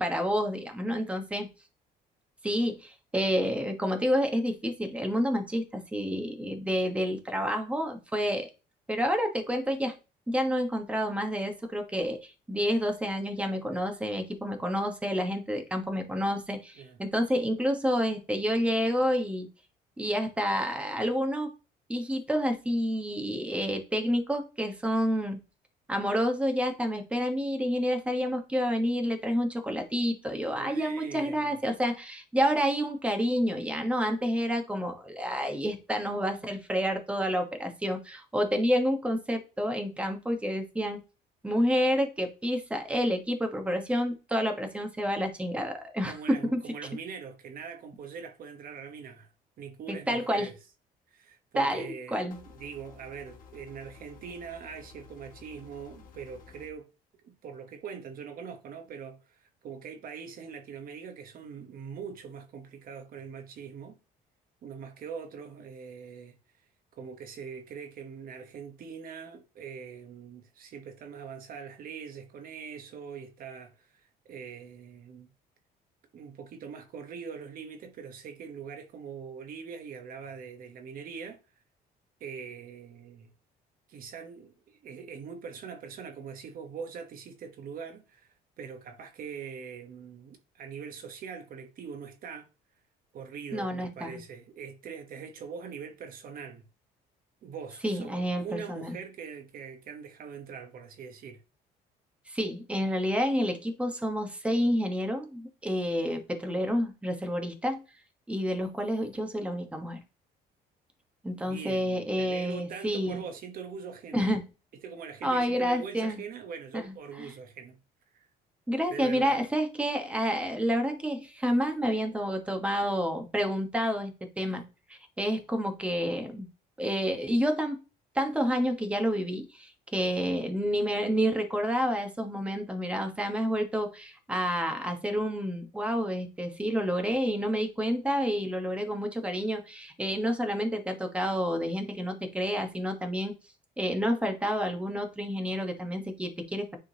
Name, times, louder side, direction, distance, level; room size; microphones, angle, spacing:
voice 1, 0.0-1.5 2.4-8.5 8.9-9.9 10.3-19.5 20.0-21.5 21.9-25.4 25.9-41.0 41.4-46.6 49.9-50.5 51.6-52.4 93.5-94.2 97.8-99.0 102.3-107.8 108.3-110.0 111.2-113.2 114.1-114.4 115.2-116.2 116.7-116.9 118.7-124.6 124.9-126.5 126.8-127.8 128.1-143.4 143.8-146.8, equal, 5° right, 1.2 m, -29 dB
voice 2, 30.5-31.6 46.1-49.3 49.6-50.5 51.1-56.9 57.2-64.0 64.6-66.4 66.9-75.3 76.1-81.4 82.2-83.3 83.9-88.3 88.6-92.5 93.1-96.6 97.4-101.4 111.4-114.2 114.8-117.8 118.1-118.3 118.9-119.4, right 6 dB, 60° right, 1.1 m, -42 dB
sound 1, 52.3-56.7, left 5 dB, 55° left, 1.5 m, -52 dB
9.8 x 3.7 x 2.8 m
cardioid pair, 110°, 17 cm